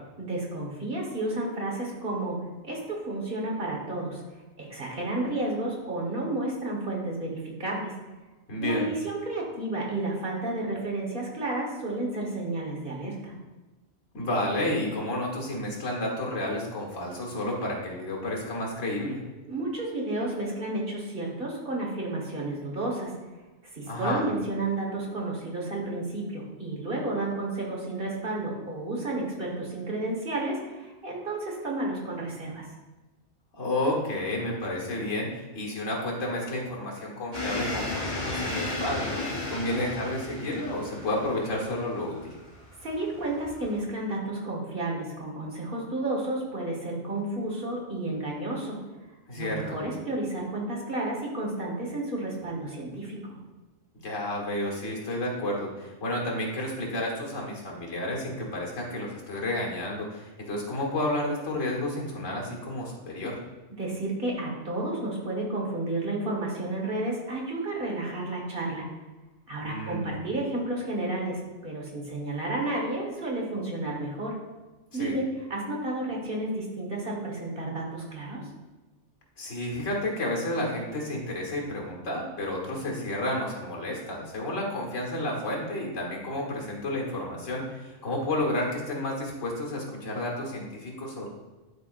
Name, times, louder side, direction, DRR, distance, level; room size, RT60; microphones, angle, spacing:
voice 1, 0.2-4.2 4.6-7.9 8.6-13.3 19.5-23.1 23.7-32.7 42.8-48.8 49.3-53.3 63.7-68.8 69.5-74.3 74.9-75.2 75.5-78.4, right 2 dB, 45° right, -2 dB, 1.6 m, -31 dB
voice 2, 8.5-8.9 14.1-19.2 23.8-24.2 33.6-42.3 49.3-49.8 54.0-63.4 69.6-70.2 74.9-75.2 79.4-91.3, left 1 dB, 85° left, -2 dB, 2.0 m, -31 dB
sound 1, 37.3-43.8, left 2 dB, 30° left, 2.1 m, -35 dB
11.0 x 4.6 x 2.5 m, 1.2 s
omnidirectional pair, 1.3 m